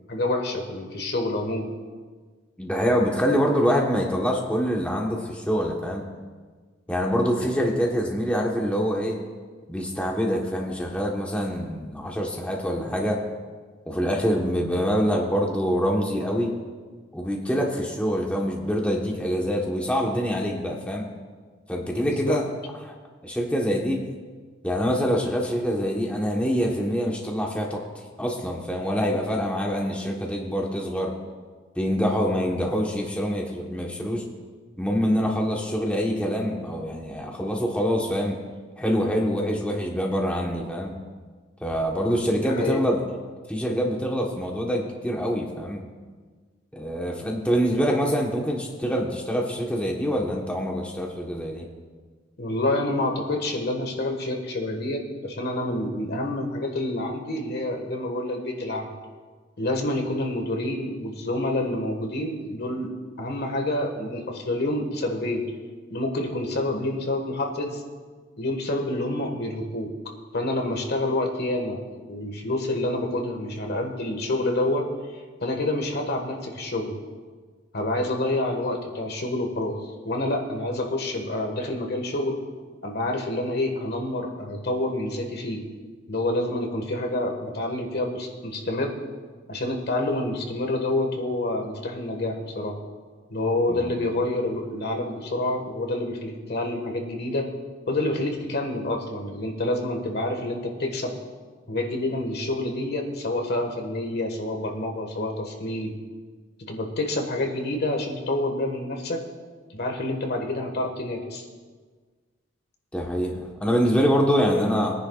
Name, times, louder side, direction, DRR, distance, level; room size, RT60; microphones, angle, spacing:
voice 1, 0.1-1.7 7.4-7.5 22.0-22.4 42.1-42.8 52.4-58.9 59.6-62.9 63.2-65.4 65.9-67.8 68.4-69.9 70.3-71.8 72.1-74.9 75.4-76.9 77.7-79.8 80.0-82.4 82.8-85.6 86.1-89.0 89.5-92.8 93.3-97.5 97.9-101.1 101.7-105.9 106.7-109.2 109.7-111.5, left 1 dB, 55° left, 3 dB, 1.6 m, -28 dB
voice 2, 2.6-6.1 6.9-9.2 9.7-13.2 13.9-16.5 17.1-21.1 21.7-22.5 22.9-23.0 23.2-24.0 24.6-27.8 28.2-31.1 31.7-34.2 34.8-38.4 38.8-40.9 41.6-43.0 43.5-45.8 46.7-51.7 93.7-94.0 112.9-114.9, equal, 5° left, -1 dB, 1.2 m, -25 dB
21.5 x 10.0 x 2.4 m, 1.5 s
head